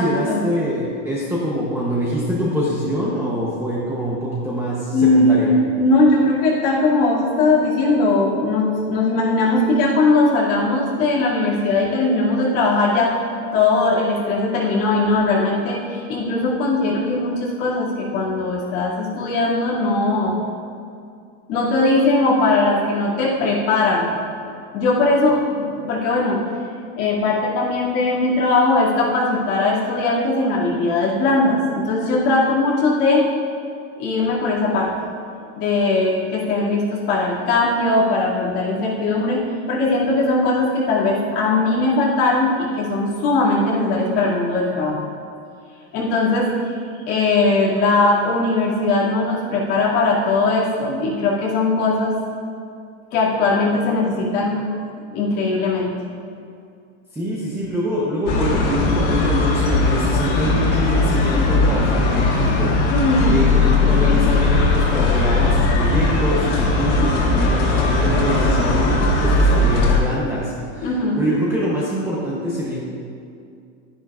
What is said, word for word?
¿Consideraste esto como cuando elegiste tu posición o fue como un poquito más secundario? Mm, no, yo creo que tal como vos estabas diciendo, nos, nos imaginamos que ya cuando salgamos de la universidad y terminemos de trabajar, ya todo el estrés se terminó y no, realmente, incluso considero que hay muchas cosas que cuando estás estudiando no, no te dicen o para las que no te preparan. Yo por eso, porque bueno, eh, parte también de mi trabajo es capacitar a estudiantes en habilidades blandas. Entonces yo trato mucho de irme por esa parte, de que estén listos para el cambio, para afrontar la incertidumbre, porque siento que son cosas que tal vez a mí me faltaron y que son sumamente necesarias para el mundo del trabajo. Entonces, eh, la universidad no nos prepara para todo esto y creo que son cosas que actualmente se necesitan increíblemente. Sí, sí, sí, luego, luego por ejemplo, pero yo creo que lo más importante sería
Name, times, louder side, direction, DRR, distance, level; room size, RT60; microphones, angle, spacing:
voice 1, 0.0-5.5 57.1-62.8 63.2-70.9 71.2-72.8, equal, 5° right, -6 dB, 0.7 m, -24 dB
voice 2, 4.9-13.2 13.5-20.4 21.5-24.1 24.7-26.4 26.9-33.3 34.0-34.9 35.6-39.4 39.7-45.0 45.9-46.5 47.1-52.1 53.1-54.7 55.1-55.9 62.9-63.4 70.8-71.2, left 2 dB, 40° left, -6 dB, 2.3 m, -19 dB
sound 1, 58.3-70.0, left 3 dB, 80° left, 2.1 m, -18 dB
13.0 x 10.0 x 2.4 m, 2.4 s
supercardioid pair, 170°, 36 cm